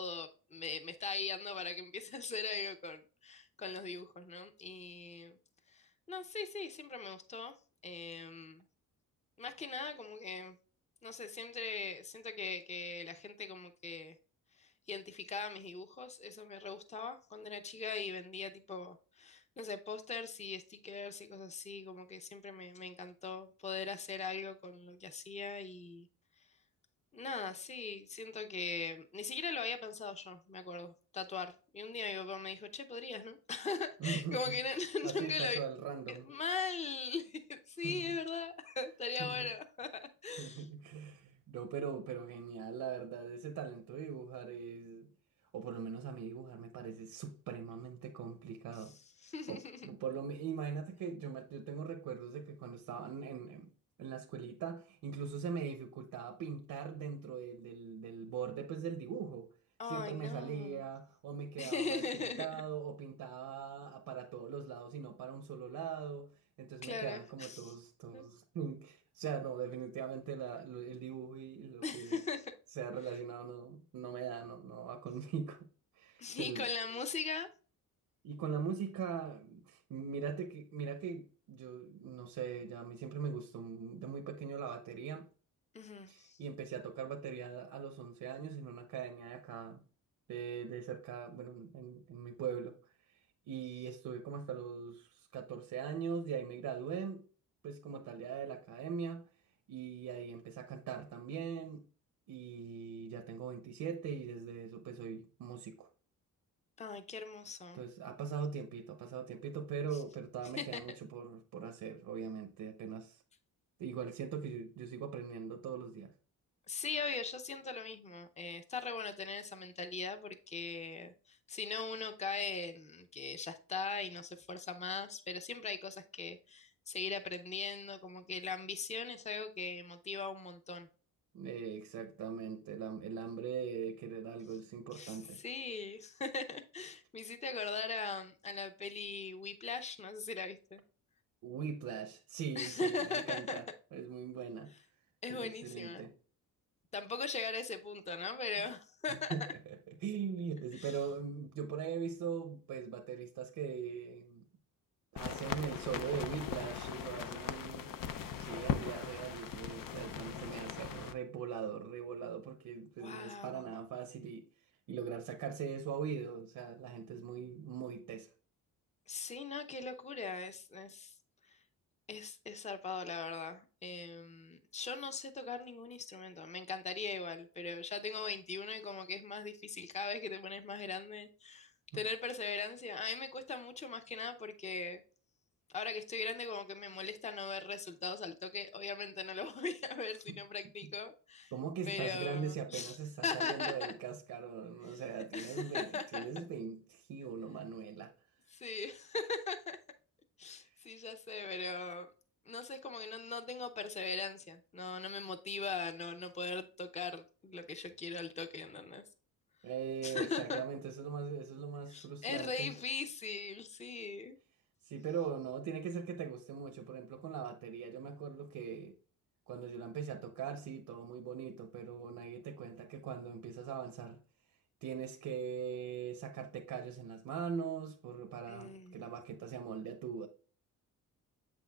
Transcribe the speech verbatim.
me, me está guiando para que empiece a hacer algo con, con los dibujos, ¿no? Y... No, sí, sí, siempre me gustó. Eh, más que nada como que, no sé, siempre siento que, que la gente como que identificaba mis dibujos, eso me re gustaba cuando era chica y vendía tipo, no sé, pósters y stickers y cosas así, como que siempre me, me encantó poder hacer algo con lo que hacía y nada, sí, siento que ni siquiera lo había pensado yo, me acuerdo, tatuar. Y un día mi papá me dijo, che, podrías, ¿no? Como que no, nunca lo vi. Mal, sí, es verdad, estaría bueno. No, pero, pero genial, la verdad, ese talento de dibujar es, o por lo menos a mí dibujar me parece supremamente complicado. O, por lo, imagínate que yo, me, yo tengo recuerdos de que cuando estaban en, en, en la escuelita, incluso se me dificultaba pintar dentro de, del, del borde pues, del dibujo. Siempre Ay, me no. salía, o me quedaba pintado, o pintaba para todos los lados y no para un solo lado. Entonces claro. me quedaban como todos, todos. O sea, no, definitivamente la, lo, el dibujo y lo que sea relacionado no, no me da, no, no va conmigo. ¿Y con la música? Y con la música, mírate que, mira que yo, no sé, ya a mí siempre me gustó de muy pequeño la batería. Uh-huh. Y empecé a tocar batería a los once años en una academia de acá, de, de cerca, bueno, en, en mi pueblo. Y estuve como hasta los catorce años, de ahí me gradué, pues como tal ya de la academia, y ahí empecé a cantar también, y ya tengo veintisiete y desde eso pues soy músico. Ay, qué hermoso. Entonces ha pasado tiempito, ha pasado tiempito, pero, pero todavía me queda mucho por, por hacer, obviamente, apenas... Igual siento que yo, yo sigo aprendiendo todos los días. Sí, obvio, yo siento lo mismo. Eh, está re bueno tener esa mentalidad porque si no uno cae en que ya está y no se esfuerza más, pero siempre hay cosas que seguir aprendiendo, como que la ambición es algo que motiva un montón. Eh, exactamente, el, ham- el hambre de querer algo es importante. Sí, me hiciste acordar a, a la peli Whiplash, no sé si la viste. Whiplash, sí, sí, me encanta, es muy buena. Es Es buenísima. excelente. Tampoco llegar a ese punto, ¿no? Pero Pero mm, yo por ahí he visto pues bateristas que hacen el solo de Whiplash y lo hacen sí, en vida real, y que se me hace re volado, re volado porque pues, no es para wow. nada fácil y, y lograr sacarse eso a oído, o sea, la gente es muy, muy tesa. Sí, no, qué locura. Es, es, es, es zarpado, la verdad. Em, yo no sé tocar ningún instrumento. Me encantaría igual, pero ya tengo veintiuno y como que es más difícil cada vez que te pones más grande tener perseverancia. A mí me cuesta mucho más que nada porque ahora que estoy grande como que me molesta no ver resultados al toque. Obviamente no los voy a ver si no practico, ¿Cómo que estás grande si pero apenas estás saliendo del cascarón? O sea, tienes, ve- tienes veintiuno, Manuela. sí. Sí, ya sé, pero no sé, es como que no, no tengo perseverancia. No, no me motiva a no, no poder tocar lo que yo quiero al toque, ¿entendés? Eh, exactamente, eso es lo más, eso es lo más Es re frustrante. difícil, sí. Sí, pero no, tiene que ser que te guste mucho. Por ejemplo, con la batería, yo me acuerdo que cuando yo la empecé a tocar, sí, todo muy bonito, pero nadie te cuenta que cuando empiezas a avanzar, tienes que sacarte callos en las manos por, para que la Mm, baqueta se amolde a tu,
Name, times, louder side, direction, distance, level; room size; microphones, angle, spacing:
voice 1, 0.0-5.4 5.7-7.5 7.8-8.6 9.4-10.6 11.0-14.2 14.6-26.1 27.1-35.6 36.1-39.9 40.2-40.7 48.7-49.9 59.8-60.9 61.6-62.6 66.8-67.7 68.1-68.3 71.8-72.5 76.2-77.5 85.7-86.4 106.8-107.8 110.6-110.8 116.7-130.9 134.9-140.8 142.6-143.6 145.2-146.0 146.9-149.4 150.7-151.0 157.2-157.5 158.2-158.5 163.0-163.7 169.1-171.1 172.1-185.0 185.7-191.5 191.9-193.0 193.2-193.9 194.9-195.0 195.3-196.3 198.5-199.8 200.4-202.1 202.5-209.0 210.0-210.6 211.9-214.4 228.5-229.1, left 4 dB, 20° left, 0.6 m, -40 dB
voice 2, 34.0-34.6 35.0-36.3 37.8-38.1 39.2-39.5 40.4-45.1 45.5-49.0 49.5-53.7 54.0-59.5 59.9-66.3 66.6-72.2 72.8-75.7 76.0-76.7 78.2-85.3 86.1-89.8 90.3-92.8 93.5-97.2 97.6-99.3 99.7-101.8 102.3-105.9 107.7-113.2 113.8-116.1 131.3-135.4 141.4-143.6 143.9-144.7 145.3-146.1 149.1-154.4 155.1-158.0 158.4-164.5 164.9-168.3 181.9-182.0 190.3-190.4 191.5-198.1 209.6-212.7 214.9-218.9 219.5-224.2 224.8-230.3, right 7 dB, 70° right, 0.8 m, -41 dB
sound 1, 155.2-161.1, left 8 dB, 70° left, 0.6 m, -40 dB
7.8 x 6.1 x 2.3 m
cardioid pair, 130°, 35 cm